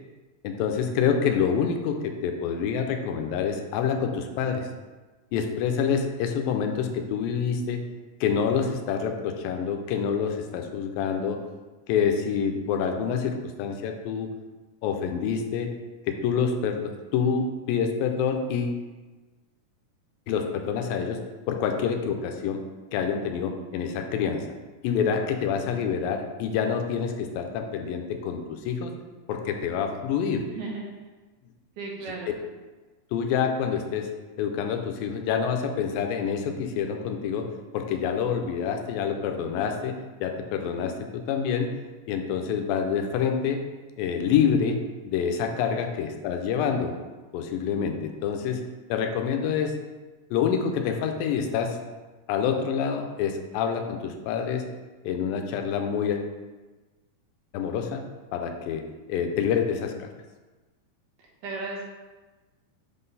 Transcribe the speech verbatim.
Entonces creo que lo único que te podría recomendar es habla con tus padres y exprésales esos momentos que tú viviste, que no los estás reprochando, que no los estás juzgando, que si por alguna circunstancia tú ofendiste, que tú los per- tú pides perdón y y los perdonas a ellos por cualquier equivocación que hayan tenido en esa crianza. Y verás que te vas a liberar y ya no tienes que estar tan pendiente con tus hijos porque te va a fluir. Sí, claro. Tú ya cuando estés educando a tus hijos ya no vas a pensar en eso que hicieron contigo porque ya lo olvidaste, ya lo perdonaste, ya te perdonaste tú también y entonces vas de frente eh, libre de esa carga que estás llevando posiblemente. Entonces te recomiendo es lo único que te falta y estás al otro lado es habla con tus padres en una charla muy amorosa para que eh, te liberes de esas cargas. Te agradezco.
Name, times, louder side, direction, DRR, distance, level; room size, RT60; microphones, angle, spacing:
voice 1, 0.4-4.7 5.3-7.8 8.2-11.4 11.9-14.3 14.8-15.7 16.1-18.8 20.3-21.2 21.5-22.6 22.9-24.5 24.8-28.9 29.3-30.4 33.1-34.1 34.4-41.7 42.1-43.6 44.0-44.8 45.1-46.9 47.3-48.6 48.9-49.8 50.3-51.8 52.3-54.7 55.0-56.3 57.5-58.0 58.3-58.8 59.1-60.1, left 7 dB, 85° left, 4 dB, 2.4 m, -27 dB
voice 2, 30.5-30.8 31.8-32.3 45.7-45.8 61.4-61.8, right 3 dB, 70° right, -3 dB, 2.4 m, -35 dB
7.8 x 3.8 x 4.0 m, 1.2 s
omnidirectional pair, 4.1 m